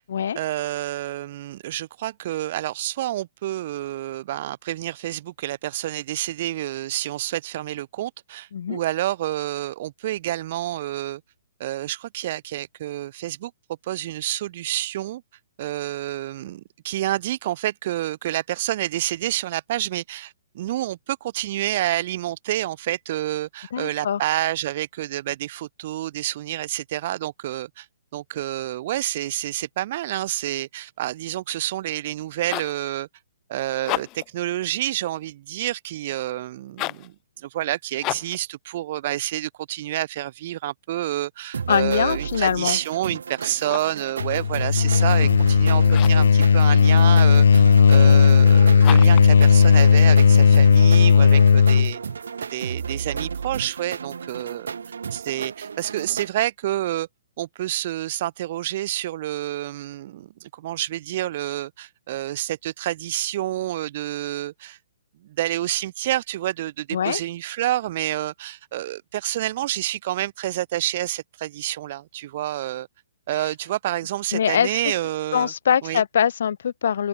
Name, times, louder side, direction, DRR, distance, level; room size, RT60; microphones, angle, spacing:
voice 1, 0.3-11.2 11.6-13.5 13.8-15.2 15.6-27.9 28.1-33.1 33.5-45.8 46.1-52.0 52.4-54.7 55.1-57.1 57.4-64.8 65.4-72.9 73.3-75.5 75.8-76.0, right 14 dB, 30° right, 0.9 m, -28 dB
voice 2, 23.7-24.2 41.7-42.8 66.9-67.2 74.3-74.7 75.3-77.1, left 8 dB, 50° left, 2.2 m, -22 dB
sound 1, 32.2-32.8 33.7-34.3 36.7-37.1 38.0-38.4 43.5-44.0 45.9-46.3 48.8-49.3, left 20 dB, 15° left, 1.0 m, -31 dB
sound 2, 41.5-56.3, right 6 dB, 85° right, 2.7 m, -33 dB
sound 3, 44.2-51.9, left 6 dB, 80° left, 0.4 m, -14 dB
open air
hypercardioid pair, 180°, 0 cm